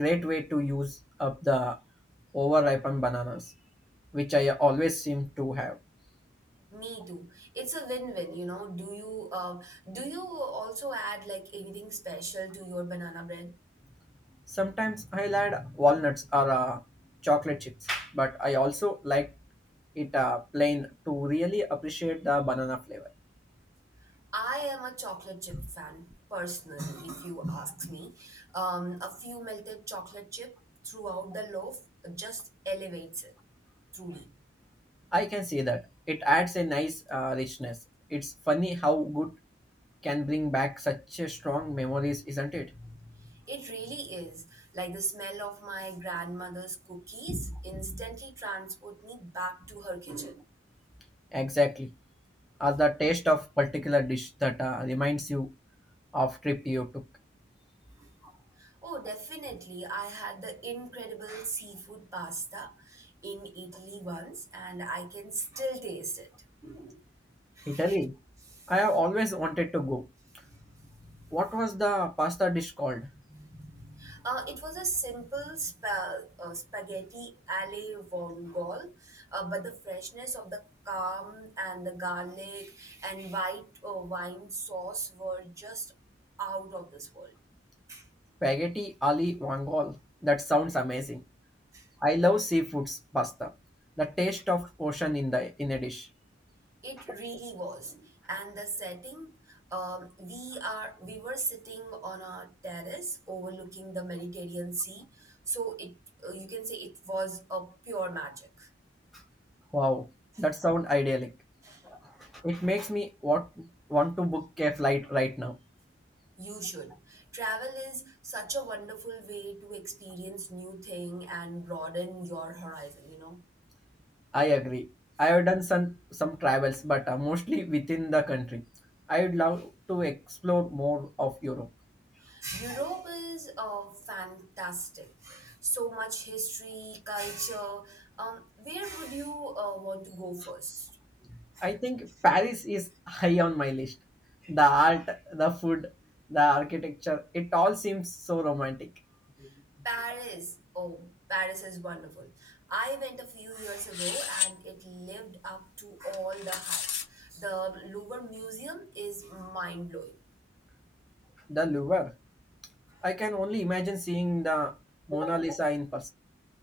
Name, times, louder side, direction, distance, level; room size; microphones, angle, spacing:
voice 1, 0.0-1.8 2.3-3.5 4.1-5.8 14.5-16.8 17.2-19.3 20.0-23.1 35.1-37.8 38.1-39.4 40.0-42.7 51.3-51.9 52.6-55.5 56.1-57.0 67.7-68.1 68.7-70.1 71.3-73.1 88.4-91.2 92.0-93.5 94.0-96.1 109.7-110.1 110.4-111.3 111.8-115.6 124.3-124.9 125.2-128.6 129.1-131.7 141.6-143.9 144.4-145.9 146.3-148.9 161.5-162.1 163.0-164.8 165.1-166.1, equal, ahead, 0.3 m, -28 dB
voice 2, 6.7-13.6 24.0-30.6 30.8-33.3 33.9-34.3 41.6-42.0 42.5-50.4 58.0-58.1 58.6-66.4 66.6-67.0 67.6-67.9 68.5-68.7 70.4-71.4 73.3-85.9 86.4-87.3 87.9-88.1 91.7-91.9 96.8-108.7 111.6-111.9 112.2-112.3 116.4-123.4 132.2-140.9 141.5-141.7 149.4-149.5 149.8-160.2 162.9-163.0 165.1-165.3, right 2 dB, 15° right, 1.1 m, -38 dB
sound 1, 153.9-154.5 156.1-157.1, left 9 dB, 70° left, 0.9 m, -32 dB
2.9 x 2.5 x 2.2 m
head